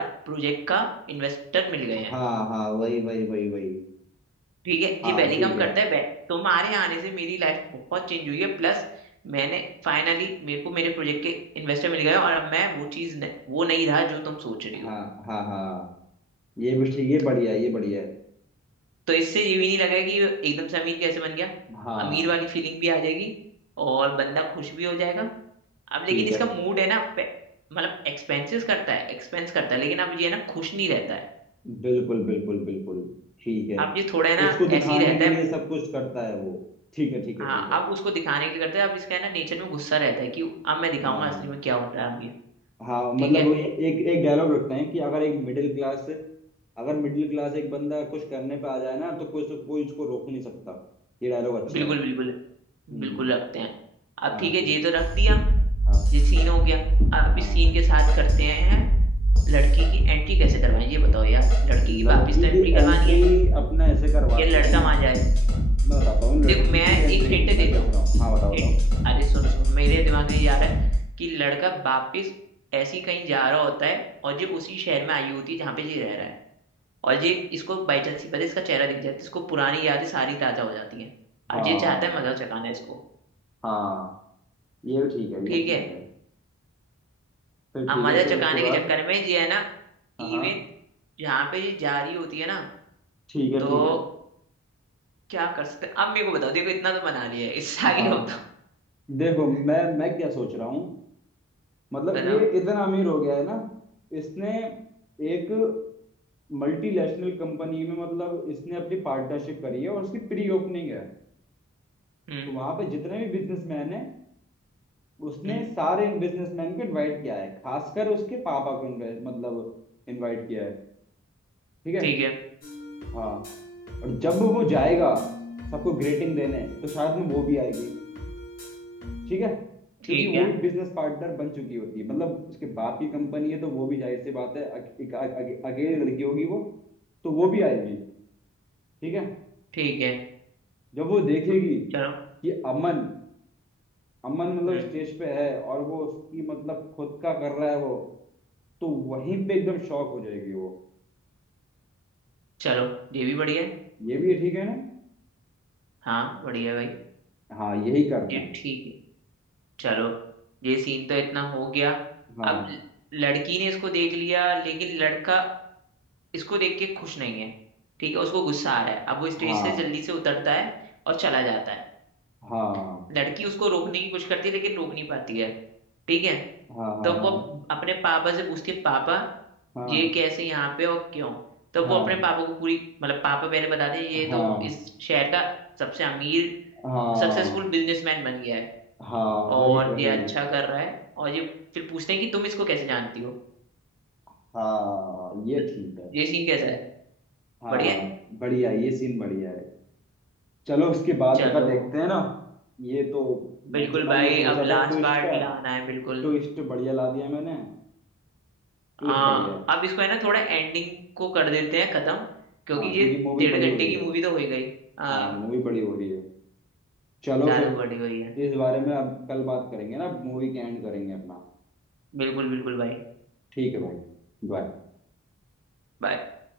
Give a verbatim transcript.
Project का investor मिल गए हैं। हाँ हाँ, वही वही वही वही। ठीक है, ये हाँ पहली काम ठीक है। करता है। बै- तुम्हारे आने से मेरी लाइफ बहुत चेंज हुई है, प्लस मैंने फाइनली, मेरे को मेरे प्रोजेक्ट के इन्वेस्टर मिल गए और अब मैं वो चीज न, वो नहीं रहा जो तुम सोच रही हो। हाँ हाँ हाँ, ये भी ठीक, ये बढ़िया है, ये बढ़िया है। तो इससे ये भी नहीं लगा कि एकदम से अमीर कैसे बन गया, अमीर हाँ वाली फीलिंग भी आ जाएगी और बंदा खुश भी हो जाएगा। अब लेकिन ठीक है। इसका मूड है ना, पे- मतलब एक्सपेंसेस करता है, एक्सपेंस करता है, लेकिन अब ये ना खुश नहीं रहता है। बिल्कुल बिल्कुल बिल्कुल। ठीक है। अब ये थोड़ा है ना उसको ऐसे ही दिखाने रहता के लिए है। सब कुछ करता है वो। ठीक है ठीक है ठीक हाँ, है। अब उसको दिखाने के लिए करता है, अब इसका है ना नेचर में गुस्सा रहता है कि अब मैं दिखाऊंगा असली हाँ में क्या हो रहा है अमीर। हाँ, ठीक मतलब है। वो ये एक एक डायलॉग रखते हैं कि अगर एक मिडिल क्लास अगर मिडिल क्लास एक बंदा कुछ करने पे आ जाए ना, तो कोई कोई उसको रोक नहीं सकता। ये डायलॉग अच्छा है। बिल्कुल बिल्कुल, बिल्कुल हम्म। रखते हैं। अब हाँ ठीक है, ये ठीक तो रख दिया, हाँ ये सीन हो गया। अब इस हाँ। सीन के साथ करते हैं, लड़की की एंट्री कैसे करवाएं ये बताओ यार। लड़की की वापस तो लड़की की एंट्री करवानी है एंट्री अपना ऐसे कि करवाते लड़का हैं। वहां जाए। मैं बताता हूँ देखो मैं लड़की की एक एंट्री हिंट मैं देता कैसे हूँ। कराऊँ। हाँ बताओ बताओ। हिंट, अरे सुनो सुनो, मेरे दिमाग में ये आ रहा है कि लड़का वापिस ऐसी कहीं जा रहा होता है और ये उसी शहर में आई होती है जहाँ पे ये रह रहा है, और ये इसको बाई चांस पता है, इसका चेहरा दिख जाता है, इसको पुरानी यादें सारी ताजा हो जाती हैं, और ये चाहता हाँ है मजा चकाना है इसको। हाँ, ये भी ठीक है, ये ठीक है। ठीक है। फिर अब ठीक है, मजा फिर उसके चकाने के बाद। चक्कर में ये है ना, हाँ हाँ। इवन जहाँ पे ये जा रही होती है ना, ठीक है तो ठीक है। क्या कर सकते हैं? अब मेरे को बताओ, देखो इतना तो बना लिया है, इससे आगे का हाँ, बताओ। देखो मैं मैं क्या सोच रहा हूँ। मतलब ये बताओ। इतना अमीर हो गया है ना, इसने एक मल्टीनेशनल कंपनी में, मतलब इसने अपनी पार्टनरशिप करी है और उसकी प्री ओपनिंग है। तो हम्म। वहां पे जितने भी बिजनेसमैन है, उसने हम्म। सारे बिजनेसमैन को इनवाइट किया है, खासकर उसके पापा को इनवाइट, मतलब इनवाइट किया है। ठीक है। ठीक है। हाँ, और जब वो जाएगा सबको ग्रेटिंग देने, तो शायद में वो भी आएगी। ठीक है। क्योंकि ठीक वो है। भी बिजनेस पार्टनर बन चुकी होती है, मतलब उसके बाप की कंपनी है, तो वो भी जाहिर सी बात है, अक- एक अ- अ- अकेली लड़की होगी वो, तो वो भी आएगी। ठीक है। ठीक है। जब वो देखेगी चलो। कि अमन अमन मतलब हम्म। स्टेज पे है और वो उसकी मतलब खुद का कर रहा है वो, तो वहीं पे एकदम शॉक हो जाएगी वो। चलो, ये भी बढ़िया है। ये भी ठीक है ना। हाँ बढ़िया है भाई। हाँ, यही करते ये हैं। ठीक है। चलो, ये सीन तो इतना हो गया। अब हाँ लड़की ने इसको देख लिया, लेकिन लड़का इसको देख के खुश नहीं है। ठीक है, उसको गुस्सा आ रहा है, अब वो स्टेज से हाँ जल्दी से उतरता है और चला जाता है। हाँ लड़की उसको रोकने की कोशिश करती है लेकिन रोक नहीं पाती है। ठीक है। हाँ हाँ तब वो हाँ अपने पापा से पूछती है, पापा ये हाँ कैसे यहाँ पे और क्यों। तब वो अपने हाँ पापा को पूरी, मतलब पापा पहले बताते हैं ये तो हाँ इस शहर का सबसे अमीर सक्सेसफुल हाँ बिजनेसमैन बन गया है हाँ, वही और ये वही। अच्छा कर रहा है, और ये फिर पूछते हैं कि तुम इसको कैसे जानती हो। हाँ, ये ठीक है। ये सीन कैसा है? बढ़िया है। हाँ बढ़िया, ये सीन बढ़िया है। चलो उसके बाद का चलो, देखते हैं ना। ये तो बिल्कुल जितना मैं भाई, अब सोचा था लास्ट ट्विस्ट पार्ट का, लाना है बिल्कुल। ट्विस्ट बढ़िया ला दिया मैंने। ट्विस्ट बढ़िया है। हाँ, अब इसको है ना थोड़ा एंडिंग को कर देते हैं खत्म, क्योंकि हाँ, ये क्योंकि मूवी डेढ़ बड़ी हो घंटे रही की है। मूवी तो हो ही गई। हाँ, हाँ, मूवी बड़ी हो रही है। चलो ज्यादा बड़ी हुई है। फिर इस बारे में अब कल बात करेंगे ना, मूवी के एंड करेंगे अपना। बिल्कुल बिल्कुल भाई। ठीक है भाई। बाय। बाय।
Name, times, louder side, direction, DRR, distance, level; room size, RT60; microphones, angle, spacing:
voice 1, 0.0-2.1 4.6-6.0 6.3-8.8 9.2-14.9 19.1-21.5 22.0-23.3 23.8-25.3 25.9-27.3 27.7-31.2 33.8-35.5 37.4-42.3 43.2-43.5 51.7-52.3 52.9-53.7 54.2-55.4 56.1-56.8 57.1-58.8 59.5-63.2 64.4-65.2 66.4-67.9 68.5-68.7 69.0-70.7 71.2-72.3 72.7-76.4 77.0-81.1 81.5-83.0 85.5-85.8 87.9-89.6 90.2-90.6 91.2-92.7 93.6-94.0 95.3-98.4 102.1-102.4 112.3-112.5 115.4-115.7 122.0-122.3 130.1-130.5 139.7-140.2 141.9-142.1 144.7-144.9 152.6-153.7 156.0-157.0 158.3-158.8 159.8-160.1 160.6-162.0 162.4-162.8 163.1-165.5 166.3-167.5 168.0-170.7 171.1-171.8 173.1-175.5 176.1-176.4 177.0-179.2 179.8-181.4 181.7-184.7 185.0-185.5 185.8-186.5 187.2-188.7 189.5-191.5 191.7-193.3 196.1-196.8 197.7-198.0 201.4-201.9 203.7-206.3 209.0-212.2 212.7-213.1 213.4-214.7 215.0-215.4 217.4-218.3 222.1-223.0 226.0-226.2, right 4 dB, 65° right, 5 dB, 0.4 m, -25 dB
voice 2, 2.1-3.8 5.0-5.7 14.7-15.9 16.6-18.1 21.7-22.3 26.1-26.4 31.6-33.1 33.5-33.8 34.4-36.6 36.9-37.8 41.0-41.5 42.8-46.2 46.8-50.8 51.2-51.9 52.9-53.3 54.3-54.7 55.9-56.1 57.3-57.6 61.8-64.9 65.8-68.7 81.5-82.1 83.6-84.1 84.8-86.0 87.7-88.9 90.2-90.5 93.3-94.0 97.8-98.2 99.1-100.9 101.9-103.6 104.1-104.7 105.2-105.7 106.5-111.0 112.5-114.1 115.2-119.7 120.1-120.7 121.8-122.1 123.1-123.4 124.0-125.3 125.7-127.9 129.3-129.6 130.1-136.6 137.2-138.0 139.0-139.3 140.9-141.9 142.4-143.1 144.2-148.0 148.8-150.7 154.0-154.8 157.5-158.6 162.4-162.6 169.4-169.8 172.4-173.0 176.7-177.4 179.7-180.0 181.8-182.1 184.3-184.7 186.8-187.6 189.0-190.3 194.5-196.1 197.6-198.1 198.4-199.7 200.7-202.3 202.8-203.4 203.7-205.5 206.2-207.7 209.0-209.6 212.7-214.1 215.1-216.2 217.2-217.7 218.4-221.4 223.6-224.0 224.4-224.7, left 1 dB, ahead, -1 dB, 0.4 m, -27 dB
sound 1, 55.0-70.9, right 1 dB, 80° left, 0.7 m, -19 dB
sound 2, 122.6-129.3, left 2 dB, 45° left, 0.7 m, -39 dB
2.7 x 2.5 x 2.3 m, 0.69 s
head